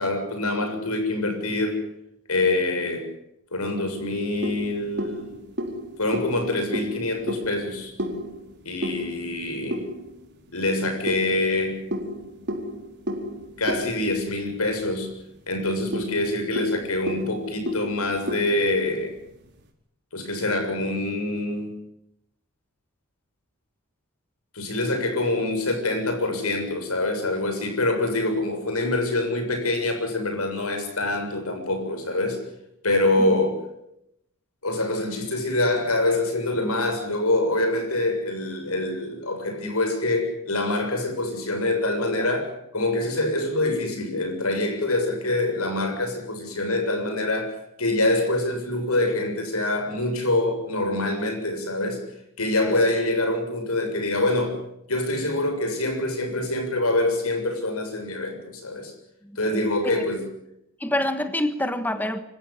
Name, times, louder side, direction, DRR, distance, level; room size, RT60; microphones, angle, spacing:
voice 1, 0.0-1.8 2.3-3.1 3.5-5.3 6.0-7.9 8.7-9.8 10.5-11.8 13.6-15.1 15.5-19.1 20.1-21.7 24.5-32.4 32.8-33.6 34.6-52.0 52.4-54.5 54.9-58.9 59.4-60.2, left 2 dB, 85° left, 6 dB, 7.0 m, -25 dB
sound 1, 4.0-10.4 11.1-14.9 15.3-15.4 15.7-19.3, equal, 55° right, 4.5 m, -33 dB
voice 2, 59.5-60.0 60.8-62.2, left 1 dB, 10° left, 9 dB, 1.3 m, -27 dB
26.0 x 15.5 x 9.9 m, 0.80 s
head